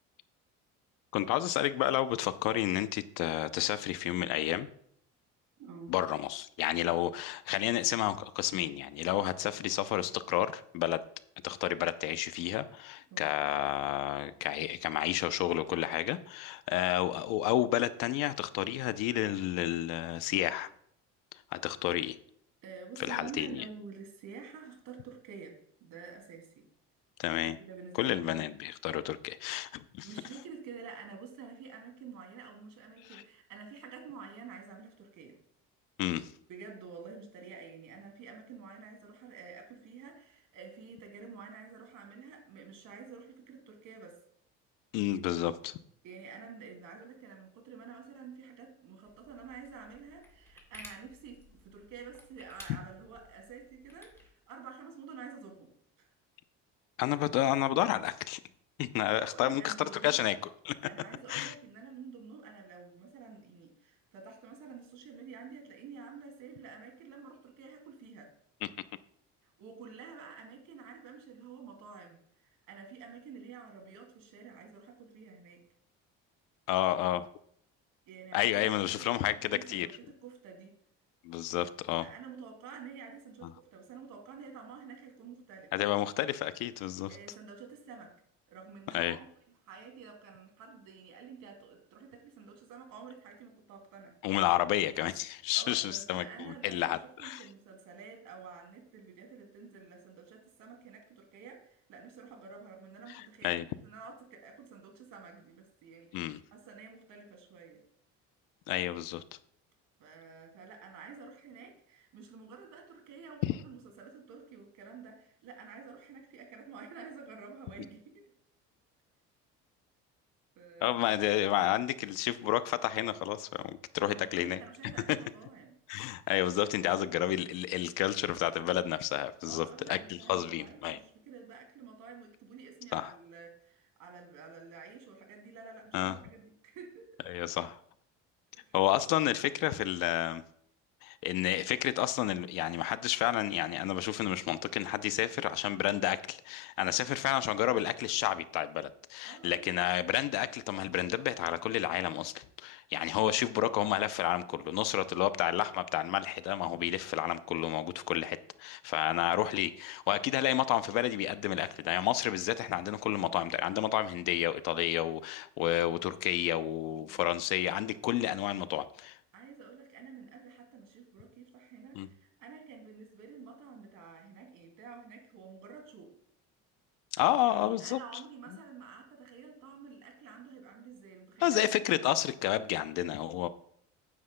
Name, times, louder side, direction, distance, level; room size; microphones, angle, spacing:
voice 1, 1.1-4.7 5.9-11.0 11.4-20.7 21.5-22.2 23.1-23.6 27.2-27.6 28.0-30.1 33.1-33.2 36.0-36.3 44.9-45.8 57.0-58.4 58.8-60.4 60.6-60.7 61.3-61.5 76.7-77.3 78.3-79.9 81.2-82.1 85.7-87.1 88.9-89.2 94.2-97.4 103.4-103.6 106.1-106.4 108.7-109.2 113.4-113.5 120.8-124.6 125.9-131.0 132.9-133.1 135.9-136.1 137.3-137.8 138.7-140.4 141.0-169.2 171.9-172.1 177.1-178.0 181.4-183.5, left 14 dB, 80° left, 0.7 m, -30 dB
voice 2, 5.6-5.9 13.1-13.5 22.6-26.7 27.3-28.5 30.0-35.4 36.5-44.2 46.0-55.7 56.0-56.1 59.1-60.2 60.9-68.3 69.4-75.6 78.1-80.8 82.0-85.7 87.1-88.1 88.5-94.2 95.5-107.8 110.0-118.3 120.6-121.1 124.1-125.8 129.4-137.1 138.5-138.8 149.2-149.8 166.9-167.3 169.3-176.1 177.4-181.7, right 5 dB, 70° right, 2.7 m, -49 dB
sound 1, 49.1-54.3, left 1 dB, 10° left, 2.9 m, -55 dB
11.0 x 9.6 x 2.2 m
supercardioid pair, 90°, 32 cm